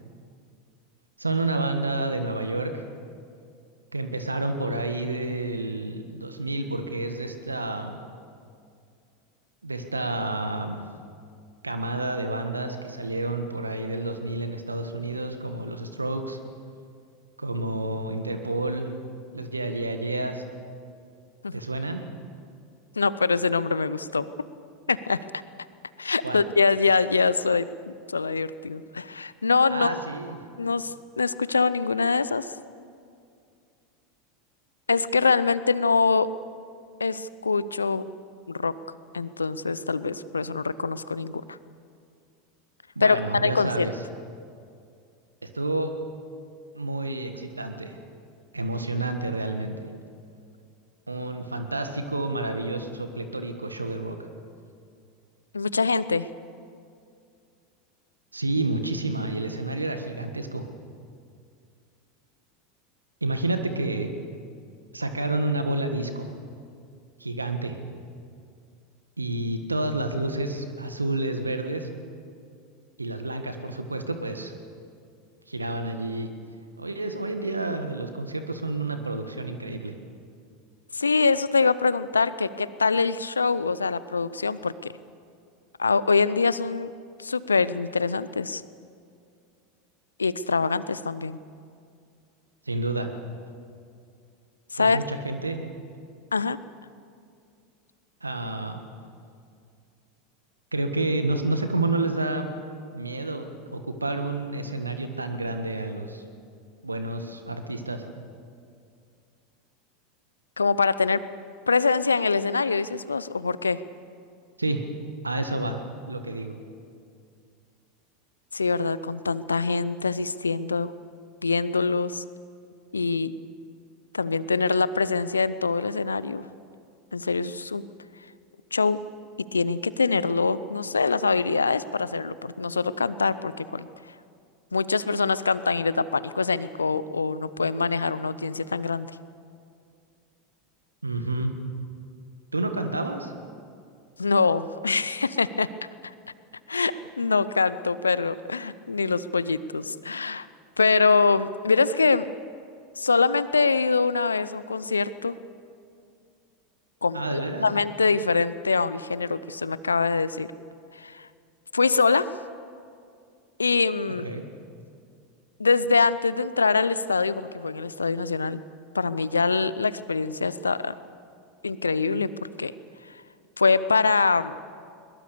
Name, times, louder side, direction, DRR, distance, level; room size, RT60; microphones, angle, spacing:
voice 1, 1.2-2.8 3.9-8.0 9.6-10.8 11.6-16.4 17.4-18.9 19.3-20.4 21.5-22.0 26.2-26.4 29.7-30.4 42.9-43.9 45.4-46.0 46.7-48.0 48.5-49.9 51.1-54.2 58.3-60.7 63.2-64.1 64.9-66.3 67.2-67.8 69.2-71.9 73.0-74.5 75.5-76.3 76.8-79.9 92.6-93.1 94.8-95.6 98.2-98.8 100.7-102.5 102.9-106.2 106.8-108.0 114.6-114.8 115.2-115.8 116.1-116.5 141.0-141.5 142.5-143.3 157.1-157.7 164.2-164.4, right 2 dB, 90° right, 7 dB, 1.5 m, -29 dB
voice 2, 23.0-24.3 24.9-25.2 26.0-27.7 28.1-30.0 30.6-32.5 34.9-36.3 37.0-38.1 38.5-38.7 39.1-41.6 43.0-43.9 55.5-56.3 80.9-84.9 85.8-86.9 87.2-88.6 90.2-91.4 94.7-95.0 96.3-96.6 110.6-111.2 111.7-113.8 118.5-120.9 121.4-122.2 122.9-123.3 124.1-126.5 127.1-127.8 128.7-129.0 129.5-133.9 134.7-139.1 144.2-145.7 146.0-146.1 146.7-150.5 150.8-152.3 153.0-155.4 157.0-160.5 160.9-161.3 161.7-162.3 163.6-164.3 165.6-168.6 168.9-170.9 171.6-172.7 173.6-174.5, left 4 dB, 85° left, 17 dB, 0.6 m, -24 dB
21.5 x 21.0 x 6.8 m, 2.4 s
figure-of-eight pair, 80°, 0 cm